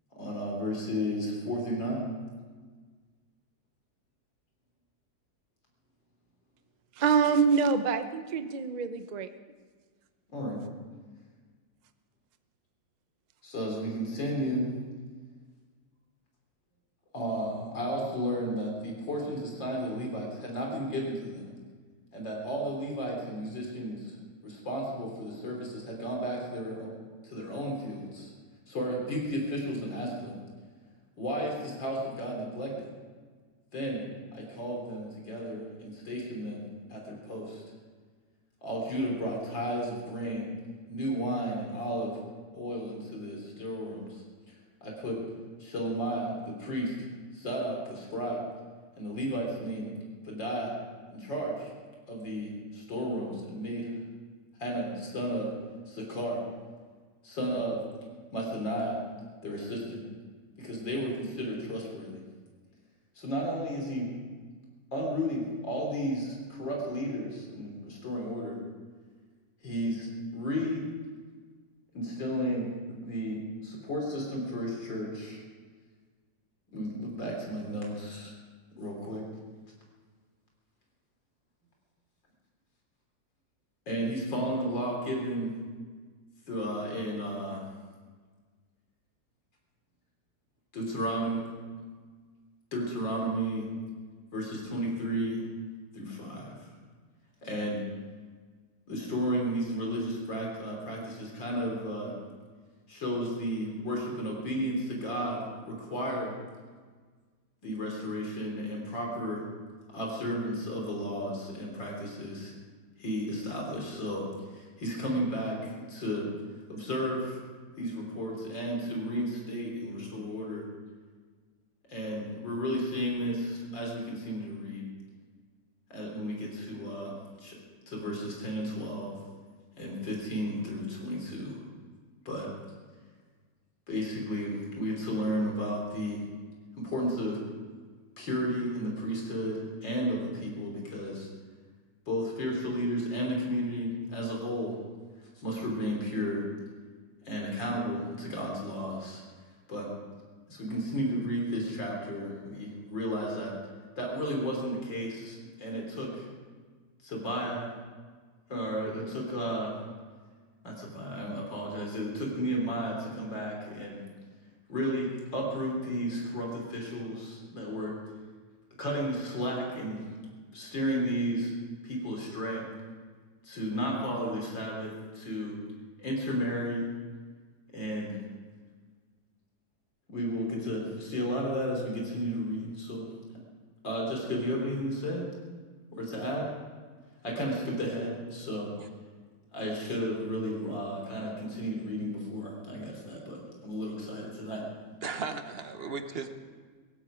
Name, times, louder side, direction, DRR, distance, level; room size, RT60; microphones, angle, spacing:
voice 1, 0.2-2.0 10.3-10.6 13.4-14.7 17.1-21.5 22.1-24.1 24.4-26.9 27.2-28.3 28.7-30.4 31.2-32.9 33.7-34.0 34.3-36.6 36.9-37.6 38.6-40.5 40.9-42.2 42.5-44.2 44.8-45.2 45.6-46.3 46.6-47.0 47.3-48.4 49.0-49.9 50.2-50.7 51.1-51.7 52.1-53.9 54.6-55.5 55.9-56.4 57.2-57.8 58.3-59.0 59.4-60.0 60.6-62.2 63.2-64.1 64.9-68.6 69.6-70.1 70.3-70.8 71.9-72.7 73.0-75.4 76.7-78.3 78.8-79.2 83.9-85.5 86.5-87.6 90.7-91.5 92.7-93.7 94.3-95.4 95.9-96.5 97.4-97.8 98.9-102.1 102.9-106.3 107.6-109.4 109.9-112.5 113.0-114.3 114.5-116.2 116.7-117.4 117.8-120.7 121.9-124.8 125.9-127.6 127.9-129.1 129.8-131.6 132.3-132.5 133.9-136.2 136.8-137.4 138.2-141.3 142.1-144.8 145.4-146.4 147.2-149.2 149.7-149.9 150.5-153.5 154.0-156.3 157.0-157.7 158.5-159.7 160.6-164.0 164.7-167.9 168.8-170.0 170.5-171.5 171.8-172.6 173.4-174.9 175.1-175.6 176.0-176.8 177.7-178.2 180.1-183.1 183.8-185.3 185.9-186.5 187.2-188.7 189.5-194.6 195.8-195.9, equal, 80° left, -1 dB, 3.9 m, -33 dB
voice 2, 7.0-9.3, right 5 dB, 75° right, 9 dB, 0.4 m, -25 dB
voice 3, 195.0-196.3, right 5 dB, 40° right, 8 dB, 1.0 m, -36 dB
18.0 x 15.0 x 5.0 m, 1.5 s
omnidirectional pair, 2.0 m